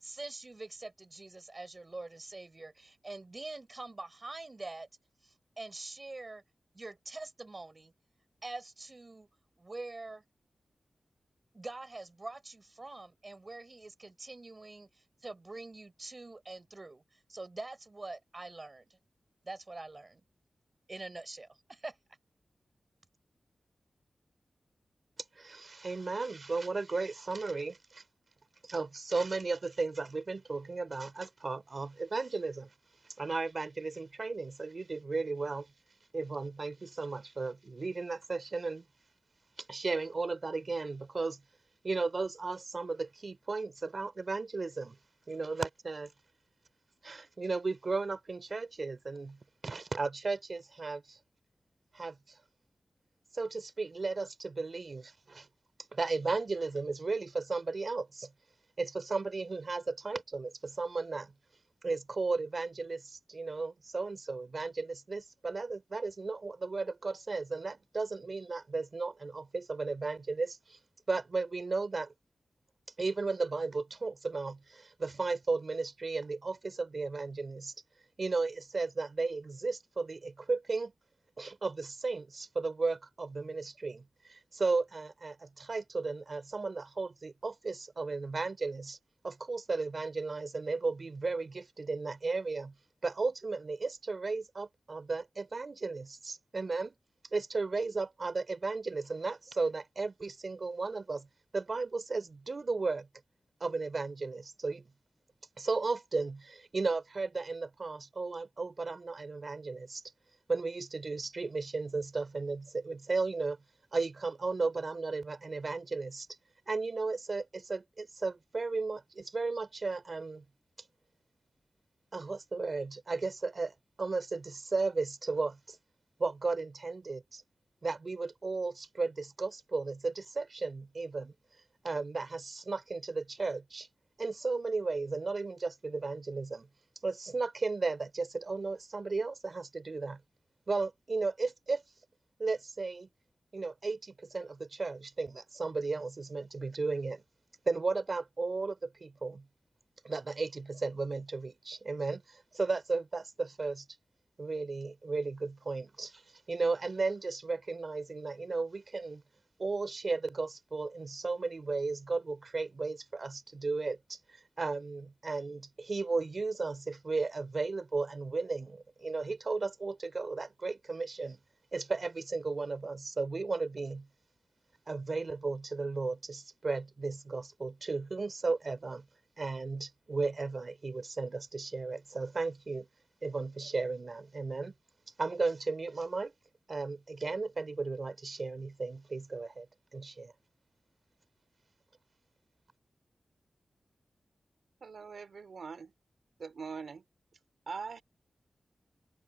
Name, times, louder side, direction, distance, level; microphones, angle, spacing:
voice 1, 0.0-4.9 5.2-6.4 6.7-7.9 8.4-9.3 9.6-10.2 11.5-17.0 17.3-19.0 19.4-20.2 20.9-22.0, right 2 dB, 35° right, 4.2 m, -45 dB
voice 2, 25.3-28.0 28.6-32.7 33.2-35.7 36.1-38.8 39.6-41.4 41.8-45.0 45.3-46.1 47.0-51.2 51.9-52.4 53.3-55.5 55.9-58.3 58.8-61.3 61.8-70.8 71.1-72.1 73.0-77.7 78.2-80.9 81.4-89.0 89.2-92.7 93.0-97.0 97.3-101.3 101.5-103.1 103.6-104.9 105.6-110.0 110.5-113.6 113.9-116.3 116.7-120.4 122.1-125.8 126.2-127.4 127.8-131.3 131.8-133.9 134.2-136.7 137.0-140.2 140.7-141.8 142.4-143.1 143.5-147.2 147.7-149.5 150.0-153.9 154.4-159.2 159.6-171.4 171.7-174.1 174.9-179.1 179.4-182.9 183.2-184.7 185.2-186.3 186.7-189.7 189.9-190.3, right 3 dB, 50° right, 3.7 m, -35 dB
voice 3, 194.8-195.9 196.4-197.0 197.7-198.0, right 5 dB, 85° right, 3.0 m, -42 dB
wide cardioid pair, 95°, 0 cm